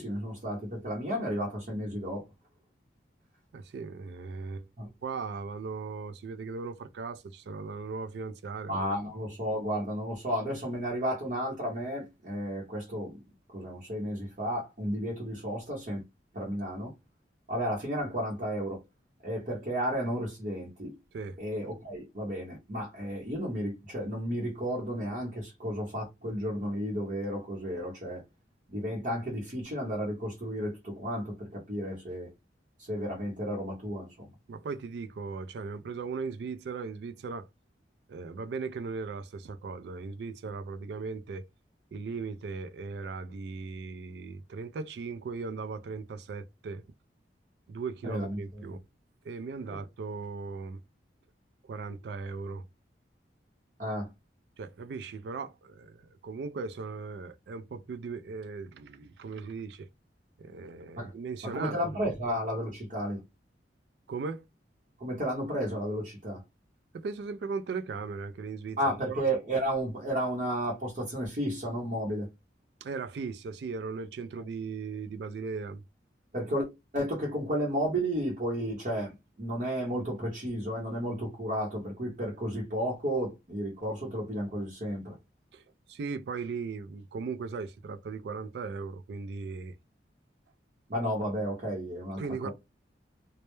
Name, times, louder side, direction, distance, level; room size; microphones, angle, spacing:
voice 1, 0.0-2.2 4.8-4.9 8.7-13.2 13.5-16.0 16.3-16.9 17.5-18.8 19.2-21.0 21.4-28.2 28.7-32.3 32.8-34.3 48.0-48.8 49.7-49.8 53.8-54.1 61.0-61.1 61.4-63.2 65.0-66.4 68.8-72.3 76.3-76.7 76.9-85.2 90.9-92.5, equal, 45° right, 0.7 m, -33 dB
voice 2, 3.5-4.6 5.0-8.9 21.1-21.4 34.5-37.5 38.1-41.4 41.9-46.8 47.7-48.8 49.2-50.8 51.6-52.6 54.6-59.9 60.4-62.1 64.1-64.4 66.9-68.8 69.1-69.2 72.8-75.8 85.5-85.6 85.9-89.7 92.2-92.5, right 4 dB, 65° right, 0.3 m, -38 dB
2.1 x 2.0 x 2.9 m
head